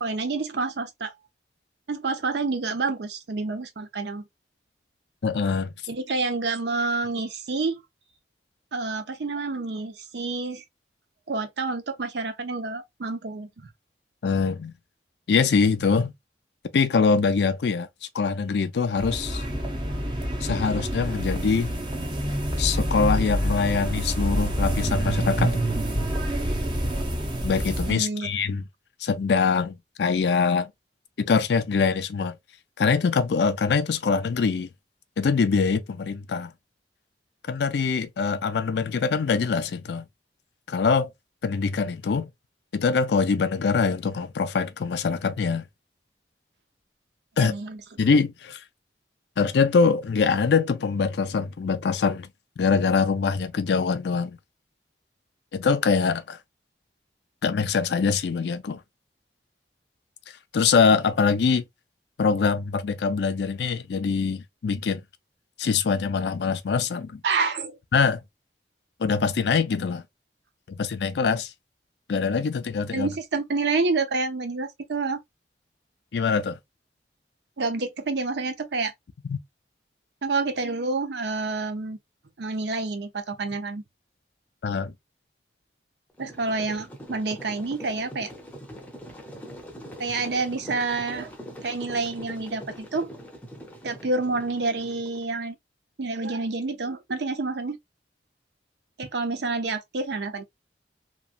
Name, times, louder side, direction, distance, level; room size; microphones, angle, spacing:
voice 1, 0.0-1.1 1.9-4.2 5.9-7.8 8.7-10.6 11.3-13.7 27.9-28.3 47.4-47.8 67.2-67.8 72.9-75.2 77.6-78.9 80.2-82.0 82.4-83.8 86.2-88.3 90.0-91.3 91.6-93.1 93.8-95.6 96.0-97.8 99.0-100.4, right 3 dB, 75° right, 0.6 m, -28 dB
voice 2, 5.2-5.7 14.2-14.7 15.3-16.1 16.7-17.9 18.1-19.4 20.4-21.7 22.6-25.6 27.4-28.6 29.0-30.7 31.2-32.4 32.8-34.7 35.2-36.5 37.5-40.1 40.7-41.1 41.4-42.3 42.7-45.6 47.4-47.6 48.0-48.6 49.4-52.3 52.6-54.4 55.5-56.4 57.4-58.8 60.5-61.6 62.2-65.0 65.6-67.2 67.9-68.2 69.0-70.0 70.7-71.5 72.1-73.1 76.1-76.6 79.3-79.4 84.6-84.9, left 5 dB, 75° left, 0.4 m, -23 dB
sound 1, 19.0-27.9, equal, 25° right, 0.6 m, -27 dB
sound 2, 86.2-95.3, equal, 10° left, 0.6 m, -43 dB
3.0 x 2.3 x 2.4 m
head